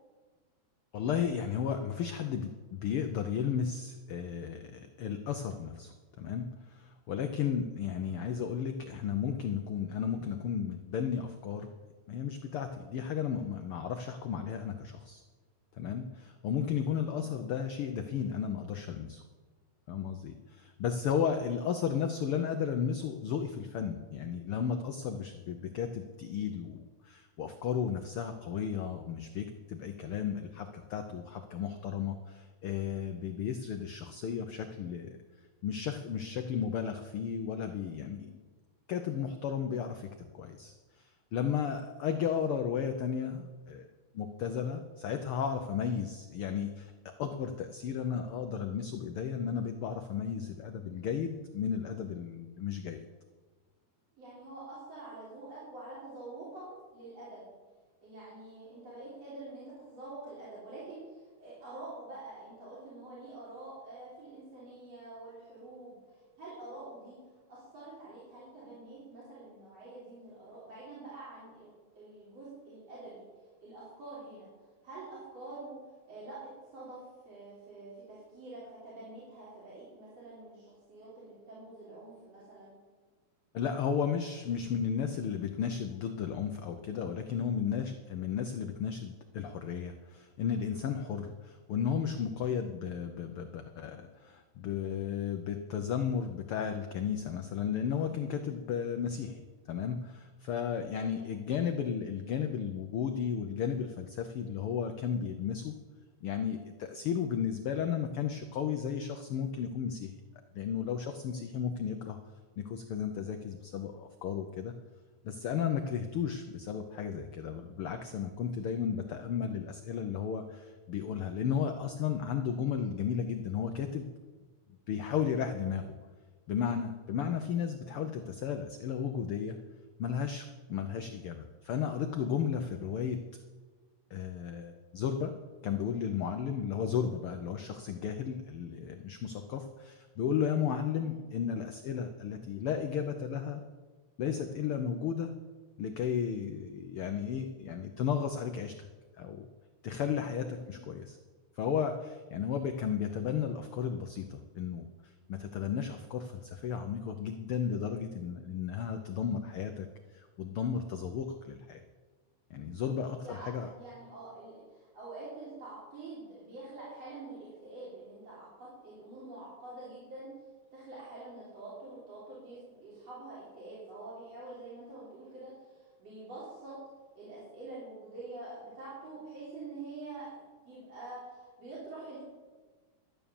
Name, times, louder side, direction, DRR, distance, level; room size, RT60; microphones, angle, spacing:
voice 1, 0.9-11.7 12.1-15.2 15.7-19.2 19.9-35.2 35.6-38.4 38.9-43.9 44.1-53.0 83.5-105.7 106.2-110.2 110.5-112.2 112.6-114.7 115.2-124.1 124.9-125.9 126.5-129.6 130.0-133.2 134.1-135.3 135.6-143.6 144.2-145.3 145.8-148.7 149.2-149.5 149.8-151.2 151.6-161.8 162.5-163.7, left 7 dB, 85° left, 7 dB, 1.2 m, -34 dB
voice 2, 54.1-57.5 58.0-67.2 67.5-73.2 73.6-74.5 74.8-75.8 76.0-82.7 101.0-101.3 127.8-128.1 140.9-141.2 150.5-150.9 163.2-170.4 170.7-176.8 177.2-180.4 180.6-182.2, right 2 dB, 55° right, -8 dB, 4.5 m, -46 dB
12.5 x 9.3 x 7.0 m, 1.4 s
omnidirectional pair, 3.4 m